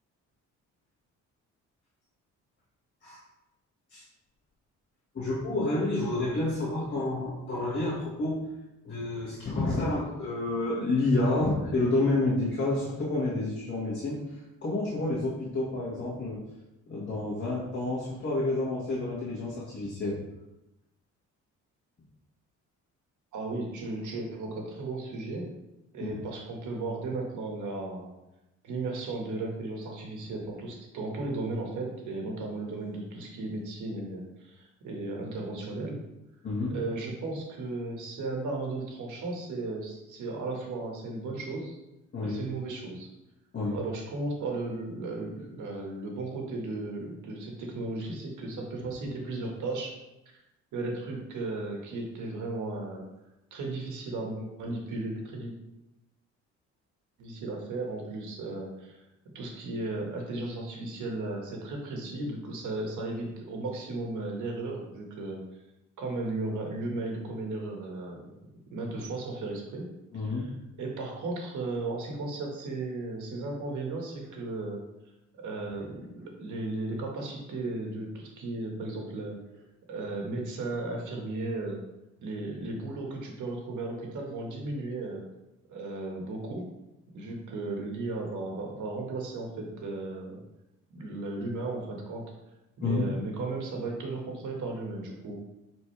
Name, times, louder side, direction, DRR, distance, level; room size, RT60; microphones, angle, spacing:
voice 1, 5.1-8.4 8.8-16.4 16.9-20.2 26.0-26.2 36.4-36.7 42.1-42.4 43.5-43.8 70.1-70.5 92.8-93.1, left 2 dB, 40° left, -6 dB, 2.0 m, -29 dB
voice 2, 23.3-25.5 25.9-28.1 28.6-36.0 36.7-41.8 42.2-43.1 43.7-49.9 50.7-53.1 53.5-55.5 57.2-59.0 59.3-65.4 66.0-68.3 68.7-69.9 70.2-70.4 70.8-74.8 75.4-79.4 79.9-81.8 82.2-85.2 85.7-86.7 87.1-90.4 90.9-92.2 92.8-95.3, right 2 dB, 75° right, 0 dB, 1.9 m, -35 dB
8.6 x 4.4 x 3.4 m, 0.94 s
cardioid pair, 90°, 30 cm